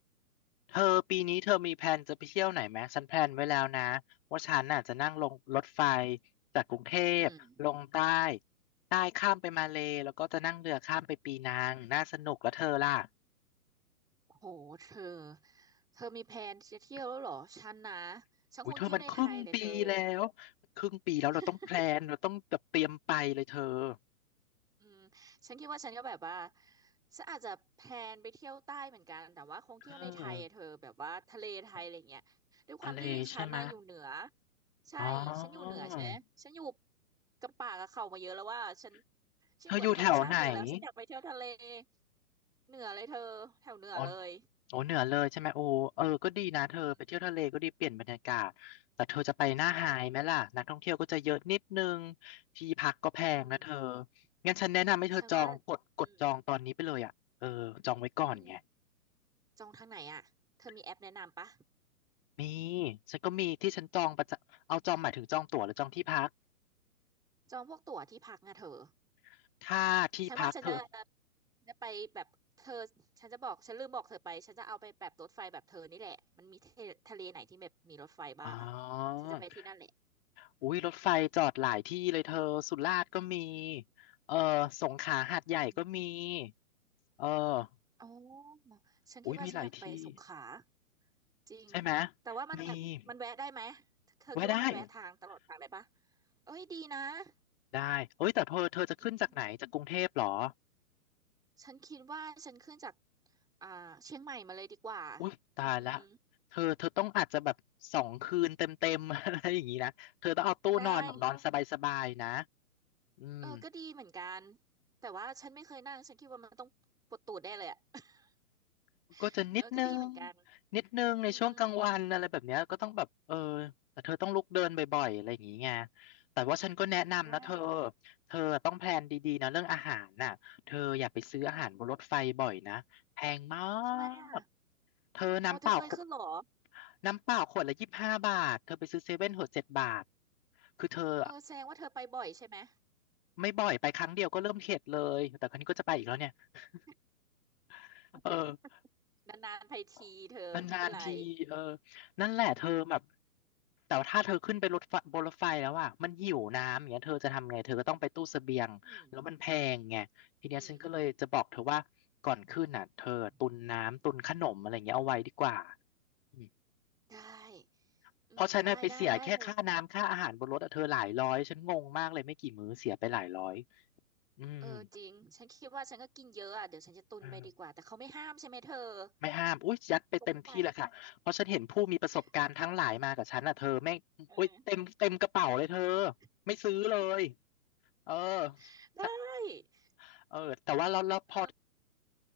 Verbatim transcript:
เธอปีนี้เธอมีแพลนจะไปเที่ยวไหนไหมฉันแพลนไว้แล้วนะว่าฉันน่ะจะนั่งลงรถไฟจากกรุงเทพอืมลงใต้ใต้ข้ามไปมาเลย์แล้วก็จะนั่งเรือข้ามไปปีนังน่าสนุกแล้วเธอล่ะโหเธอเธอมีแพลนจะเที่ยวแล้วเหรอฉันนะฉันอุ้ยเธอคงเที่ยวในไทมันครึ่งปียเลยเธอแล้วครึ่งปีแล้วเราต้องแพลนเราต้องแบบเตรียมไปเลยเธออืมฉันคิดว่าฉันก็แบบว่าฉันอาจจะแพลนไปเที่ยวใต้เหมือนกันแต่ว่าคงเที่ยวในไทยอะเออเธอแบบว่าทะเลไทยอะไรเงี้ยด้วยคทะเลวามที่ฉัใช่ไหมะนนะอยู่เหนือใช่อ๋ฉันอยู่เหนืออใช่ไหมฉันอยู่กับป่ากับเขามาเยอะแล้วว่าฉันฉัเธออนยู่แถวไหน ยู่แถวชาติเยอะแล้วฉันอยากไปเที่ยวทะเลเหนือเลยเธอแถวเหนืออ๋อเลยโอ้เหนือเลยใช่ไหมโอ้เออก็ดีนะเธอไปเที่ยวทะเลก็ดีเปลี่ยนบรรยากาศแต่เธอจะไปหน้าไฮไหมล่ะนักท่องเที่ยวก็จะเยอะนิดนึงที่พักก็แพงนะเธองั้นฉันแนะนำให้เธอฉันว่าจองกดกดจอืมองตอนนี้ไปเลยอ่ะเออจองไว้ก่อนไง อืมจองทางไหนอ่ะเธอมีแอปแนะนำปะมีฉันก็มีที่ฉันจองประจำเอาจองหมายถึงจองตั๋วหรือจองที่พักจองพวกตั๋วที่พักอะเธอถ้าที่ฉันว่าฉันจะพักเธอจะไปแบบเธอฉันจะบอกฉันลืมบอกเธอไปฉันจะเอาไปแบบรถไฟแบบเธอนี่แหละมันมีเททะเลไหนที่แบบมีรถไฟอ๋อ บ้างฉันจะไปที่นั่นแหละอุ้ยรถไฟจอดหลายที่เลยเธอสุราษฎร์ก็มีเออสงขลาหาดใหญ่ก็มีเอออ๋อฉันคิอุ้ยมีดว่าฉันอยากไปหลายที่สงขลาจริงใช่ไหมแต่ว่ามันมีแบบมันแวะได้ไหมเธอคิดว่าไว้ได้มันแวะทางตลอดทางได้ปะเอ้ยดีนะ ได้เอ้ยแต่เธอเธอจะขึ้นจากไหนจากกรุงเทพเหรอฉันคิดว่าฉันขึ้นจากอ่าเชียงใหม่มาเลยดีกว่าอุ้ยตาอืยละมเธอเธอต้องอาจจะแบบสองคืนเต็มเต็มอะไรอย่างนี้นะเธอต้องเอาตู้นอนได้แบบนอนสบายๆนะอืม เออก็ดีเหมือนกันแต่ว่าฉันไม่เคยนั่งฉันคิดว่ามันต้องปวดตูดแน่เลยอะ ก็จะ เออก็นิดนึงดีเหมือนกันนิดนึงในอืช่วงกลางวันมอะไรแบบเนี้ยก็ต้องแบบเออแต่เธอต้องลุกเดินบ่อยๆอะไรอย่างงี้ไงแต่ว่าฉันก็แนะนำนะเธอได้เธอต้องแพลนดีๆนะเรื่องอาหารน่ะเธออย่าไปซื้ออาหารบนรถไฟบ่อยนะแพงมาทำไมอะกเธอน้ำเปอ๋อเธอเคยล่าขวดขึ้นเหรอน้ำเปล่าขวดละยี่สิบห้าบาทเธอไปซื้อเซเว่นหัวเจ็ดบาทคือเธอเออแสดงว่าเธอไปบ่อยใช่ไหมไม่บ่อยไปครั้งเดียวก็เริ่มเข็ดเลยแต่ครั้งนี้ก็จะไปอีกแล้วเนี่ยเออ นานๆไปทีเธอไม่เป็นไรนานๆทีเออนั่นแหละเธอแบบแต่ว่าถ้าเธอขึ้นไปรถไฟบนรถไฟแล้วอ่ะมันหิวน้ำอย่างเงี้ยเธอจะทำไงเธอก็ต้องไปตู้เสบียงอืมแล้วมันแพงไงทีเนี้ยอืมฉันก็เลยจะบอกเธอว่าก่อนขึ้นอ่ะเธอตุนน้ำตุนขนมอะไรเงี้ยเอาไว้ดีกว่าอืมได้อืเพราะฉันน่ะมได้ไปเสียแค่ได้เลยค่าน้ำค่าอาหารบนรถอะเธอหลายร้อยฉันงงมากเลยไม่กี่มื้อเสียไปหลายร้อยอืมเออจริงฉันคิดว่าฉันก็กินเยอะอะเดี๋ยวฉันจะตุนไปดีกว่าแต่เขาไม่ห้ามใช่ไหมเธอไม่ห้ามอุ้ยยัดไปเต็มบนรถไฟที่เลยค่ะเพราะฉันเห็นผู้มีประสบการณ์ทั้งหลายมากับฉันอ่ะเธอแม่งอุ้ยเต็มเต็มกระเป๋าเลยเธอไม่ซื้อเลยเออได้เออแต่ว่าเราเราพอ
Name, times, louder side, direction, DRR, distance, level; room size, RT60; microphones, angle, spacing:
voice 1, 0.7-4.0 4.3-6.2 6.5-7.3 7.6-8.4 8.9-13.1 18.8-20.5 20.8-22.4 22.7-24.0 29.9-30.4 32.8-33.7 35.0-36.2 39.7-40.8 44.0-44.1 44.7-48.8 49.1-54.1 54.4-57.1 57.4-58.6 62.4-64.2 64.7-66.3 69.6-70.8 78.4-79.4 80.4-83.8 84.3-86.5 87.2-87.7 89.2-90.1 91.7-92.1 92.5-93.0 94.3-94.9 97.7-100.5 105.2-105.3 105.6-106.0 106.5-107.5 107.8-112.5 113.2-113.6 119.2-120.3 120.7-123.7 124.0-132.8 133.2-134.2 135.1-135.8 137.0-140.0 140.8-141.3 143.4-146.7 147.7-147.9 148.2-148.6 150.5-153.0 153.9-160.1 160.4-161.8 162.2-165.7 166.3-166.5 168.4-173.6 174.4-174.9 177.2-177.4 179.2-186.1 186.5-187.3 188.1-188.6 190.0-191.5, left 17 dB, 40° left, 3.7 m, -33 dB
voice 2, 7.2-7.5 14.3-18.2 18.5-20.0 21.3-21.5 24.8-34.3 34.8-36.8 37.4-39.0 39.6-41.8 42.7-44.5 46.7-47.0 49.7-50.0 53.3-53.7 55.2-55.6 56.0-56.2 58.3-58.6 59.6-60.3 60.6-61.6 67.5-68.9 70.3-71.0 71.6-72.3 72.6-78.7 79.2-79.9 83.5-83.7 85.5-85.8 88.0-90.6 91.5-91.9 92.3-92.8 93.1-93.8 94.2-95.9 96.5-97.3 99.0-99.4 101.6-102.9 103.6-105.3 105.6-106.2 110.8-111.3 113.4-114.6 115.0-116.7 117.3-118.3 119.1-120.3 121.2-121.6 127.2-127.7 131.4-131.7 133.8-134.5 135.5-136.5 141.2-142.7 146.9-147.0 149.3-151.3 152.5-152.7 157.8-157.9 158.8-159.1 160.5-160.9 167.1-167.7 168.3-169.5 174.6-179.1 180.5-180.7 184.3-184.6 188.6-189.9 191.3-191.5, right 5 dB, 10° right, 4.3 m, -46 dB
open air
figure-of-eight pair, 130°, 45 cm